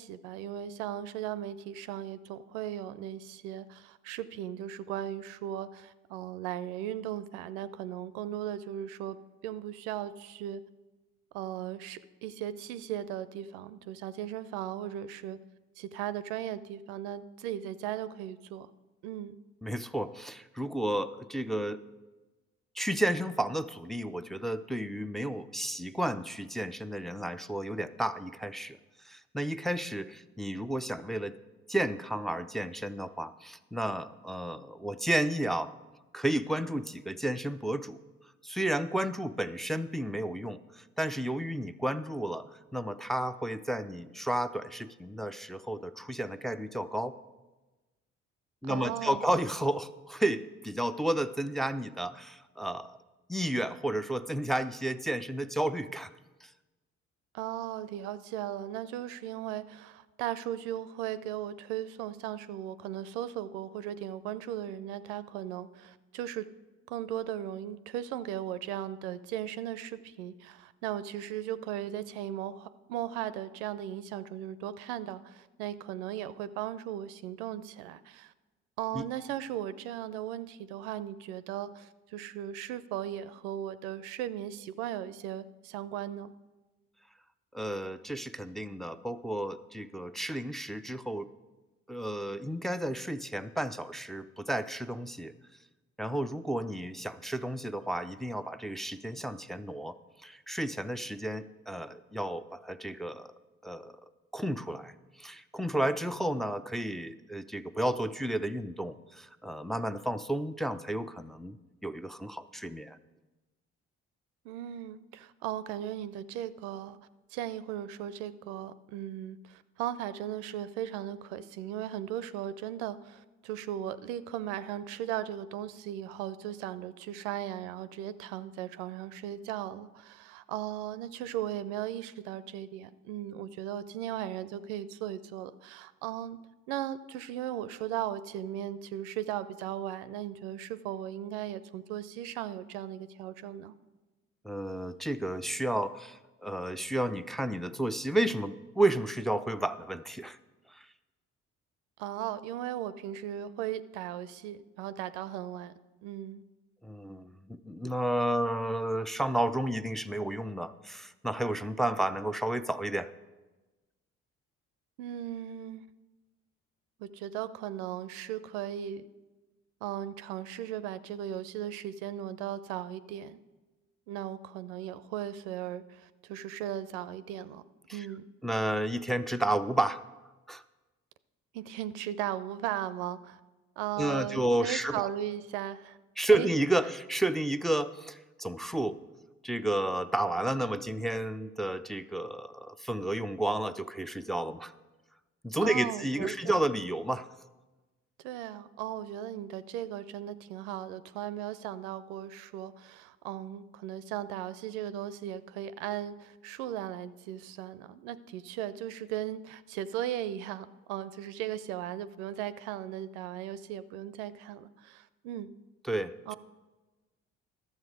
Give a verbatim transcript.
奇吧。因为像社交媒体上也总会有那些视频，就是关于说，呃，懒人运动法，那可能更多的就是说并不需要去，呃，是一些器械的地方，就像健身房或者是其他的专业的地方，那自己在家就可以做。嗯。没错，如果这个去健身房的阻力，我觉得对于没有习惯去健身的人来说有点大，一开始。那一开始你如果想为了健康而健身的话，那，呃，我建议啊，可以关注几个健身博主。虽然关注本身并没有用，但是由于你关注了，那么他会在你刷短视频的时候的出现的概率较高。那么较高以哦。后会比较多地增加你的，呃，意愿，或者说增加一些健身的焦虑感。哦，了解了。那就是因为大数据会给我推送，像是我可能搜索过或者点过关注的人，那他可能就是更多地容易推送给我这样的健身的视频。那我其实就可以在潜移默化默化的这样的影响中就是多看到，那可能也会帮助我行动起来。哦，那像是我这样的问题的话，你觉得就是是否也和我的睡眠习惯有一些相关呢？呃，这是肯定的。包括这个吃零食之后，呃，应该在睡前半小时不再吃东西。然后如果你想吃东西的话，一定要把这个时间向前挪。睡前的时间，呃，要把它这个，呃，空出来。空出来之后呢，可以，呃，这个不要做剧烈的运动，呃，慢慢地放松，这样才有可能有一个很好的睡眠。嗯，哦，我感觉你的这个建议或者说这个，嗯，方法真的是非常地可行。因为很多时候真的就是我立刻马上吃掉这个东西以后，就想着去刷牙，然后直接躺在床上睡觉了。哦，那确实我也没有意识到这一点。嗯，我觉得我今天晚上就可以做一做了。嗯，那就是因为我说到我前面其实睡觉比较晚，那你觉得是否我应该也从作息上有这样的一个调整呢？呃，这个需要呃，需要你看你的作息，为什么为什么睡觉会晚的问题？哦，因为我平时会打游戏，然后打到很晚，嗯。嗯，那上闹钟一定是没有用的，那还有什么办法能够稍微早一点？嗯，我觉得可能是可以，呃，尝试着把这个游戏的时间挪到早一点，那我可能也会随而就是睡得早一点了，嗯。那一天只打五把。一天只打五把吗？那呃，就十把。可以考虑一下，诶？设定一个设定一个总数，这个打完了，那么今天的这个份额用光了就可以睡觉了嘛。你总得给自哦，己一个了解。睡觉的理由嘛。对啊，哦，我觉得你的这个真的挺好的，从来没有想到过说，嗯，可能像打游戏这个东西也可以按数量来计算的。那的确就是跟写作业一样，嗯，就是这个写完就不用再看了，那就打完游戏也不用再看了，嗯，对。哦。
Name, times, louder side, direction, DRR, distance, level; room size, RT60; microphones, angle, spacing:
voice 1, 0.0-9.2 9.4-10.6 11.3-15.4 15.8-18.7 19.0-19.4 48.7-49.2 57.3-66.5 66.9-78.3 78.8-86.3 114.4-117.0 117.3-136.4 136.7-143.7 152.0-155.7 156.0-156.4 165.0-165.9 167.0-169.1 169.8-173.4 174.1-177.6 177.9-178.2 181.5-183.4 183.8-186.0 186.3-186.5 195.6-196.6 198.2-215.5 216.3-216.4, right 11 dB, 75° right, 15 dB, 0.5 m, -37 dB
voice 2, 19.6-21.8 22.8-28.8 29.1-31.4 31.7-35.7 36.1-38.0 38.4-47.2 48.6-53.0 53.3-56.1 56.4-56.5 78.9-79.0 87.5-91.3 91.9-95.3 96.0-103.3 103.6-104.0 104.3-111.6 111.8-113.0 144.4-150.4 150.7-150.9 156.8-163.1 177.9-178.1 178.4-180.0 180.5-180.6 184.0-185.1 186.2-189.0 189.4-194.7 195.4-197.3 215.9-216.3, right 1 dB, ahead, 9 dB, 0.3 m, -32 dB
12.0 x 7.2 x 5.0 m, 1.2 s
hypercardioid pair, 50°, 34 cm